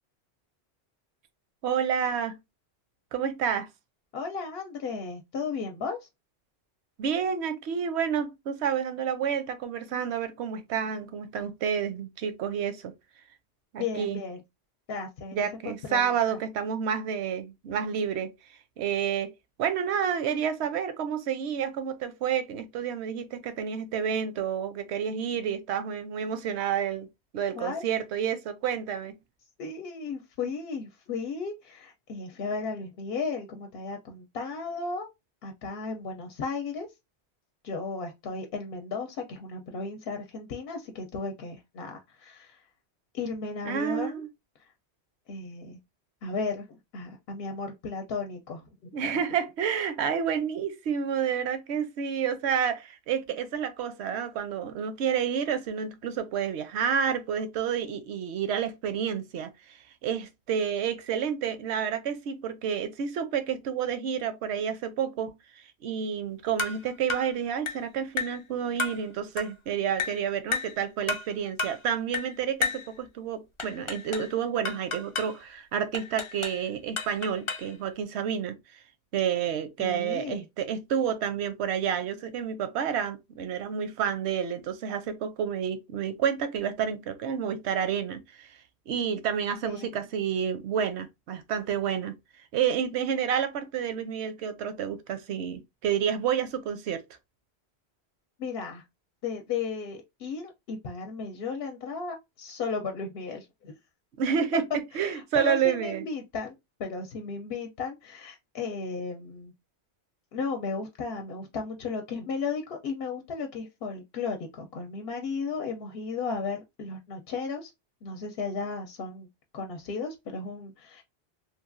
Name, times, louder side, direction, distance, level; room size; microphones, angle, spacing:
voice 1, 1.6-2.4 3.1-3.7 7.0-12.9 13.7-14.2 15.3-18.3 18.8-19.3 19.6-27.1 27.3-29.2 43.6-44.3 48.9-59.5 60.0-78.6 79.1-88.5 88.9-92.2 92.5-97.0 104.2-106.0, right 8 dB, 85° right, 0.9 m, -29 dB
voice 2, 4.1-6.0 13.8-14.4 14.9-16.4 27.5-27.8 29.6-35.1 35.4-36.9 37.6-42.6 43.1-44.2 45.3-45.8 46.2-49.2 79.8-80.4 89.6-89.9 98.4-98.8 99.2-103.7 105.0-106.5 106.8-109.5 110.3-117.7 118.0-119.3 119.5-121.0, left 4 dB, 70° left, 0.8 m, -35 dB
sound 1, 66.6-66.8 67.1-67.3 67.7-67.8 68.2-68.4 68.8-69.0 69.4-69.5 70.0-70.2 70.5-70.8 71.1-71.3 71.6-71.8 72.1-72.3 72.6-72.9 73.6-74.3 74.6-75.3 75.9-76.6 77.0-77.7, left 4 dB, 40° left, 0.4 m, -32 dB
3.1 x 2.3 x 2.4 m
omnidirectional pair, 1.1 m